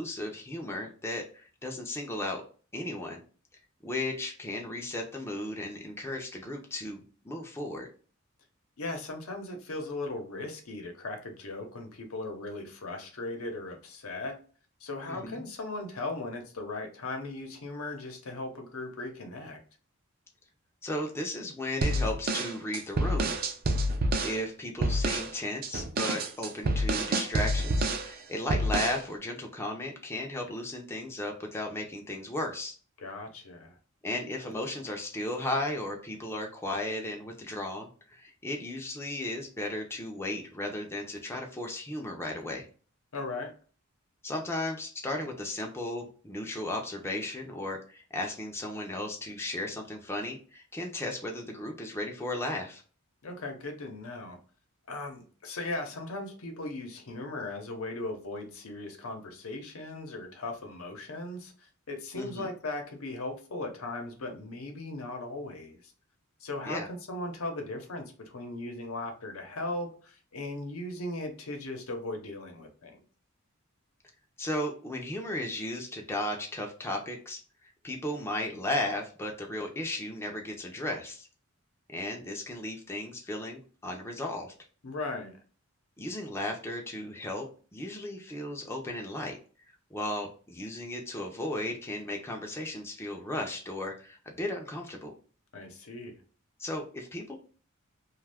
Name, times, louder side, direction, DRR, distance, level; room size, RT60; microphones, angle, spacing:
voice 1, 0.0-2.4 2.7-3.2 3.8-7.0 7.2-7.9 15.1-15.4 20.8-23.4 24.2-32.7 34.0-42.7 44.2-52.8 62.1-62.5 66.6-66.9 74.4-77.4 77.8-81.3 81.9-84.5 86.0-87.5 87.7-89.4 89.9-95.1 96.6-97.3, left 1 dB, 10° left, 1 dB, 0.4 m, -35 dB
voice 2, 8.8-14.4 14.8-19.6 33.0-33.8 43.1-43.5 53.2-54.4 54.9-65.9 66.4-73.0 84.8-85.4 95.5-96.2, left 2 dB, 85° left, 3 dB, 0.8 m, -38 dB
sound 1, 21.8-24.4 24.8-25.3 25.6-28.1 28.5-29.0, right 1 dB, 45° right, 0.4 m, -28 dB
2.6 x 2.3 x 3.4 m, 0.39 s
head